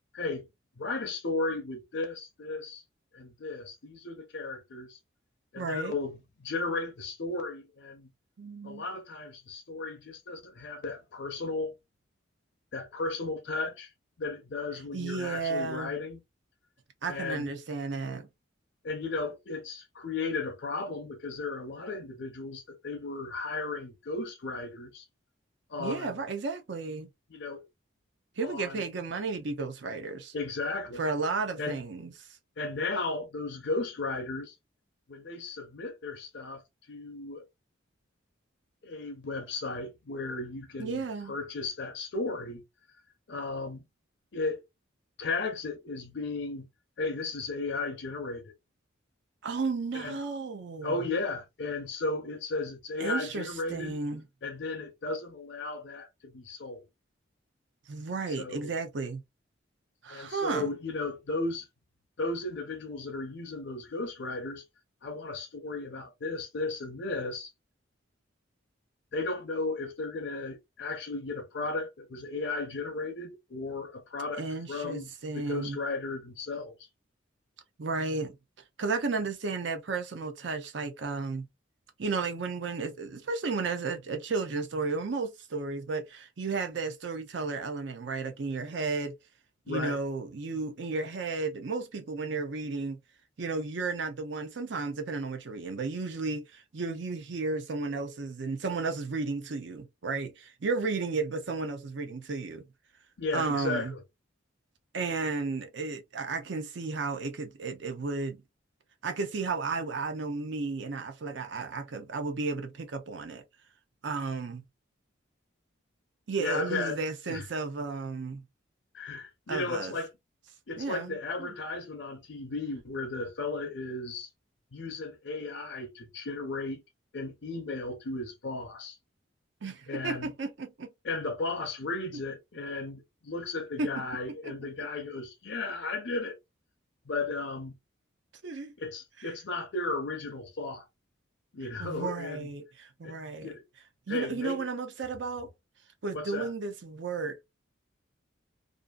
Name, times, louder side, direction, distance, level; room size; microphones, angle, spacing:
voice 1, 0.1-0.4 0.8-2.8 3.1-5.0 5.5-8.1 8.6-11.7 12.7-13.9 14.2-16.2 17.1-17.5 18.8-25.1 25.7-26.2 27.3-27.7 28.4-28.8 30.3-31.0 31.6-31.8 32.6-34.6 35.1-36.6 36.9-37.5 38.8-42.6 43.3-43.8 44.3-44.6 45.2-46.7 47.0-48.5 49.9-50.2 50.8-53.9 54.4-56.8 58.3-58.7 60.1-61.7 62.2-64.6 65.0-67.5 69.1-74.4 74.7-76.7 89.7-90.0 103.2-104.0 116.4-117.0 117.3-117.4 118.9-120.1 120.7-124.3 124.7-126.8 127.1-129.0 129.9-130.3 131.0-136.4 137.1-137.7 138.8-140.9 141.5-142.5 143.0-143.6 144.1-144.6 146.1-146.5, left 3 dB, 65° left, 0.6 m, -35 dB
voice 2, 5.6-6.0 8.4-8.8 14.9-15.9 17.0-18.3 25.8-27.1 28.4-30.3 31.0-32.3 40.8-41.3 49.4-51.0 53.0-54.2 57.9-59.2 60.0-60.7 74.4-75.8 77.8-78.4 78.8-81.5 82.0-89.1 89.7-93.0 93.4-102.7 103.3-103.9 104.9-108.4 109.0-113.4 114.0-114.6 116.3-118.4 119.5-119.9 120.8-121.5 129.6-130.9 133.8-133.9 134.4-134.5 138.4-138.7 141.8-143.5 144.1-145.5 146.0-147.4, right 4 dB, 65° right, 0.6 m, -33 dB
2.6 x 2.5 x 2.3 m
head